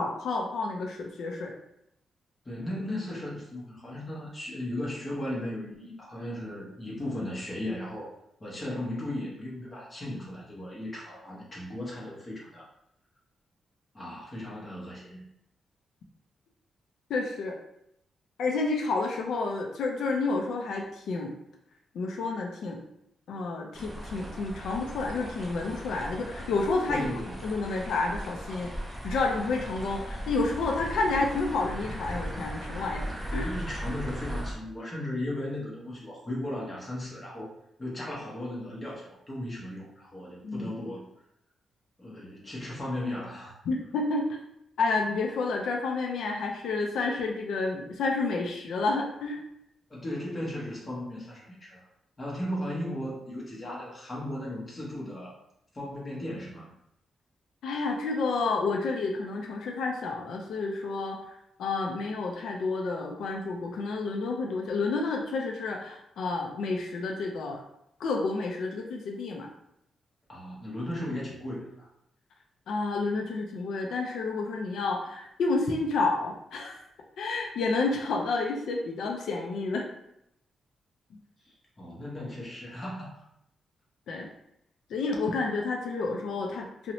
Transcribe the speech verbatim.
泡泡那个水血水。对，那那次是怎么回事？好像是他血有个血管里面有一好像是一部分的血液，然后我去的时候没注意，没没把它清理出来，结果一炒的话，那整锅菜都非常的啊，非常的恶心。确实，而且你炒的时候，就是就是你有时候还挺怎么说呢，挺呃挺挺挺尝不出来，就是挺闻不出来的。就有时候它一就那么那啥，就好心，你知道你不会成功。那有时候它看起来挺好吃，一炒，哎我天，什么玩意儿？对，一尝都是非常腥。我甚至因为那个东西，我回锅了两三次，然后又加了好多那个料酒，都没什么用，然后我就不得嗯。不呃去吃方便面了。哎呀，你别说了，这儿方便面还是算是这个算是美食了。呃，对，这边确实是方便面算是美食了。然后听说好像英国有几家那个韩国那种自助的方便面店是吗？哎呀，这个我这里可能城市太小了，所以说呃没有太多的关注过，可能伦敦会多一些。伦敦呢确实是呃美食的这个各国美食的这个聚集地嘛。啊，那伦敦是不是也挺贵的？啊、伦敦确实挺贵的，但是如果说你要用心找，也能找到一些比较便宜的。哦，那那确实，对，对，因为我感觉它其实有时候它这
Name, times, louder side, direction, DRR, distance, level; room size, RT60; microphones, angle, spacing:
voice 1, 0.0-1.5 17.1-17.6 18.4-21.3 21.9-22.8 23.3-27.1 27.4-28.7 29.0-33.5 40.4-40.7 43.7-44.4 44.8-49.4 57.6-67.6 68.0-69.5 72.7-76.8 77.2-79.9 84.1-84.3 84.9-86.9, left 3 dB, 85° left, 1 dB, 0.3 m, -30 dB
voice 2, 2.4-8.1 8.4-12.7 13.9-15.3 26.9-27.5 33.3-37.5 37.8-41.1 42.0-43.6 49.9-51.8 52.2-55.3 55.7-56.7 70.3-71.9 81.4-83.3, left 1 dB, 20° left, -5 dB, 0.8 m, -36 dB
sound 1, 23.7-34.5, equal, 10° right, 0.4 m, -37 dB
2.6 x 2.0 x 2.8 m, 0.79 s
wide cardioid pair, 150°, 0 cm